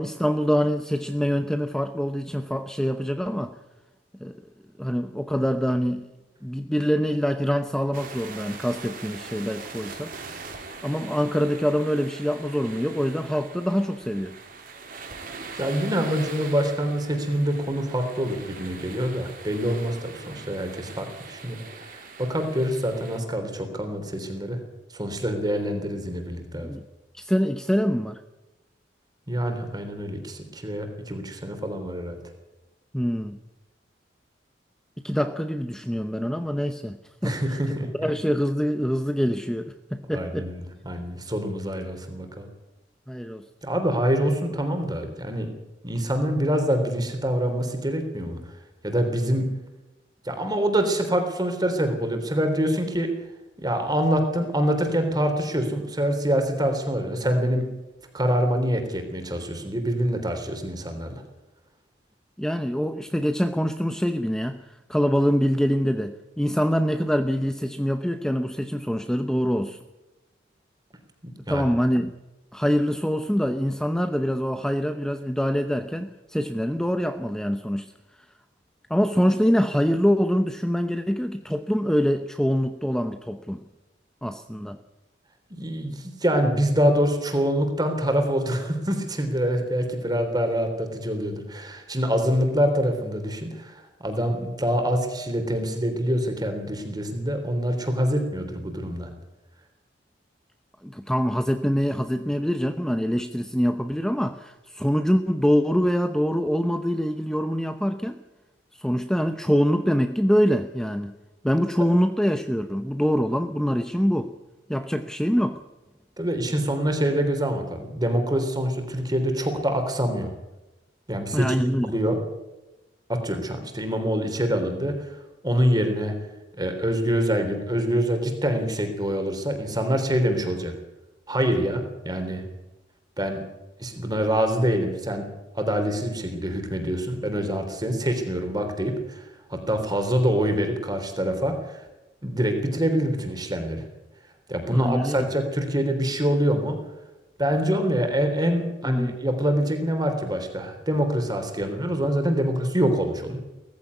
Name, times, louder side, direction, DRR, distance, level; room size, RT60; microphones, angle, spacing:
voice 1, 0.0-3.6 4.2-4.3 4.8-6.1 6.4-10.1 10.8-14.3 26.5-26.8 27.1-28.2 32.9-33.4 35.0-37.0 37.2-37.4 38.0-40.5 43.1-43.5 62.4-69.8 71.5-72.1 72.5-77.9 78.9-83.6 84.2-84.8 100.8-108.2 108.8-111.1 111.4-114.3 114.7-115.6 121.3-121.9 144.7-145.3 148.8-149.1, equal, 5° left, 8 dB, 0.8 m, -24 dB
sound 1, 7.9-23.2, right 4 dB, 50° right, 3.6 m, -42 dB
voice 2, 15.6-24.6 24.9-26.7 29.3-32.2 37.2-37.9 40.1-42.5 43.6-45.5 45.8-48.4 48.8-49.5 50.3-53.1 53.6-57.7 58.1-61.1 71.2-71.6 85.6-99.1 116.2-120.3 121.1-122.2 123.1-125.1 125.4-126.2 126.5-130.7 131.3-132.4 133.2-133.4 133.8-135.3 135.6-141.8 142.2-143.8 144.5-146.8 147.4-153.4, equal, 20° right, 6 dB, 3.6 m, -25 dB
18.0 x 15.0 x 9.7 m, 1.0 s
head